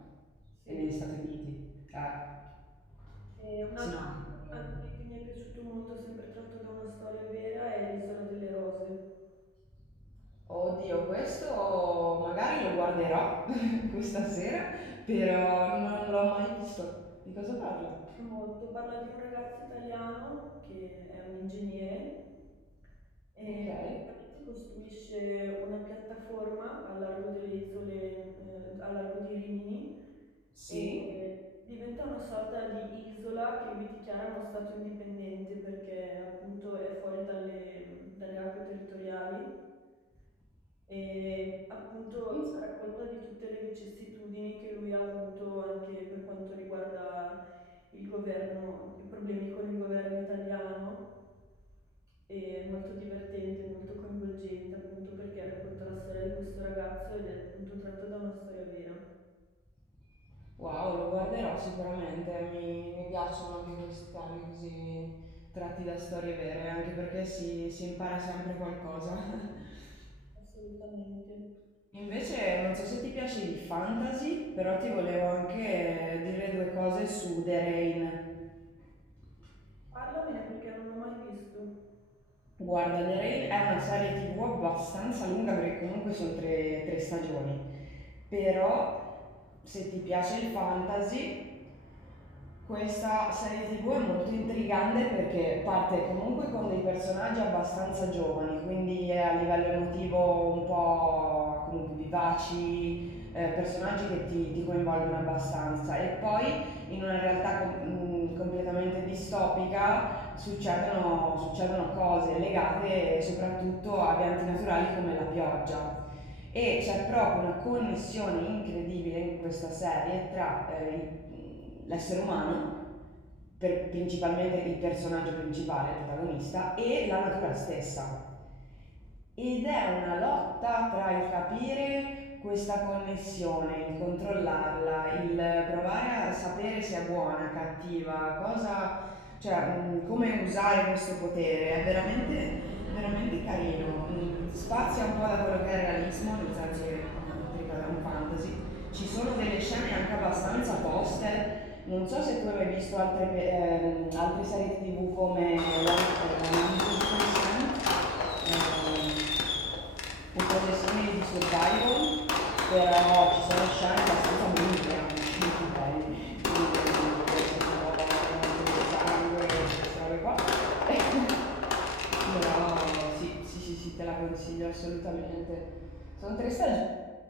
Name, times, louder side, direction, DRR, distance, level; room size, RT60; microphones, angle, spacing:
voice 1, 0.7-1.7 1.9-2.2 3.1-3.2 3.8-5.0 10.5-17.0 17.3-18.0 23.5-24.0 30.6-31.0 42.3-42.5 60.6-65.1 65.5-70.0 71.9-78.2 82.6-89.1 89.6-91.3 91.6-122.8 123.6-128.2 129.4-176.8, equal, 10° left, -7 dB, 0.4 m, -32 dB
voice 2, 3.4-9.0 18.2-22.1 23.3-23.7 24.4-29.9 30.7-31.3 31.6-39.5 40.9-47.4 47.9-51.0 52.3-59.0 70.4-71.4 79.9-81.7, left 1 dB, 15° right, -6 dB, 1.1 m, -39 dB
sound 1, 141.7-151.4, right 1 dB, 70° right, 0.5 m, -38 dB
Fireworks, 155.6-173.3, left 3 dB, 85° left, 0.4 m, -31 dB
3.0 x 2.4 x 3.9 m, 1.3 s
head